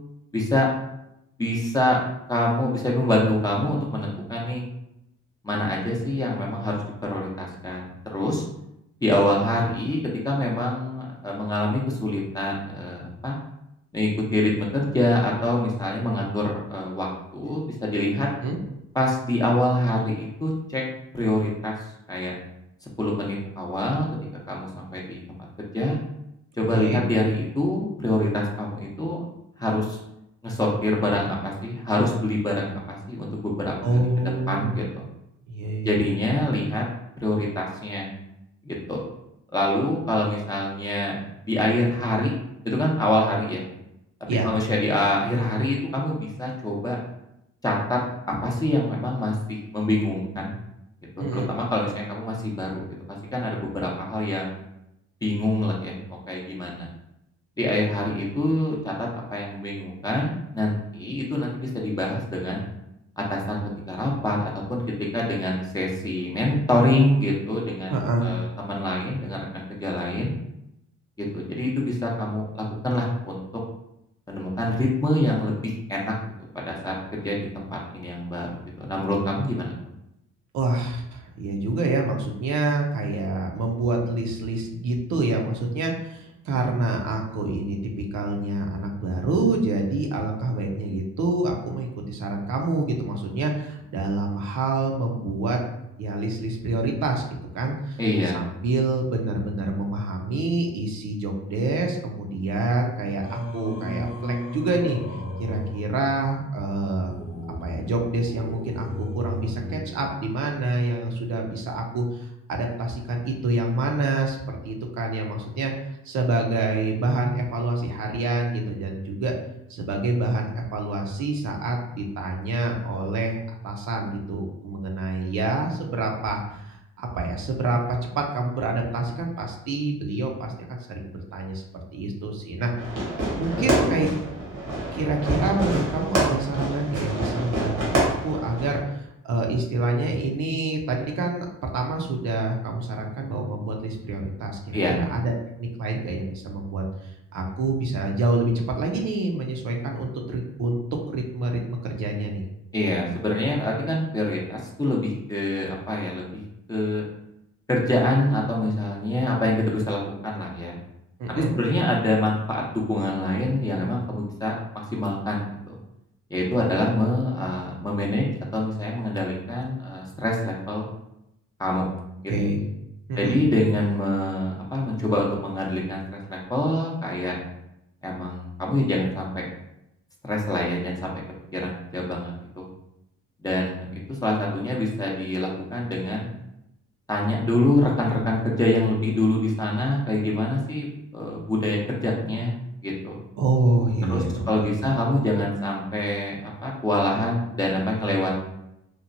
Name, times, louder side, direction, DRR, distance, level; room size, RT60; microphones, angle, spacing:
voice 1, 0.3-0.7 1.4-2.0 2.3-4.6 5.4-6.7 7.1-8.4 9.0-10.0 10.2-13.4 13.9-17.1 17.3-18.3 18.9-20.8 21.1-21.7 22.1-22.3 23.0-24.1 24.5-25.2 25.6-26.0 26.6-29.3 29.6-30.0 30.4-34.0 34.5-35.0 35.8-36.9 37.2-38.1 38.6-39.0 39.5-41.2 41.5-42.3 42.6-43.6 44.4-47.0 47.6-48.0 48.3-50.6 51.3-52.8 53.1-54.6 55.2-56.9 57.6-62.6 63.2-64.8 65.1-67.9 68.2-70.3 71.2-73.4 74.3-76.1 76.5-78.5 78.8-79.7 98.0-98.4 133.8-134.1 144.7-145.0 152.7-156.4 156.7-157.0 157.7-160.8 161.3-165.7 166.3-168.3 168.5-170.9 171.6-171.9 172.2-172.3 173.1-177.4 178.0-179.4 180.2-181.1 181.5-182.7 183.4-186.4 187.1-190.9 191.1-192.6 192.8-193.2 194.1-198.4, left 1 dB, 10° left, -2 dB, 0.6 m, -25 dB
voice 2, 26.7-27.0 33.8-34.8 35.5-36.0 44.3-44.5 51.2-51.5 67.9-68.3 80.5-87.8 88.1-95.6 96.0-97.2 97.5-98.0 98.3-107.1 107.6-114.4 114.6-115.7 116.0-119.3 119.7-131.6 131.9-134.1 134.9-145.3 145.6-152.4 161.2-161.6 172.3-172.7 173.1-173.4 193.4-194.9, right 2 dB, 70° right, 1 dB, 0.6 m, -27 dB
Singing, 103.2-110.6, left 1 dB, 55° left, 0.9 m, -35 dB
Fireworks, 132.8-138.8, right 1 dB, 85° right, 1.0 m, -26 dB
2.9 x 2.2 x 2.5 m, 0.81 s
cardioid pair, 90°, 30 cm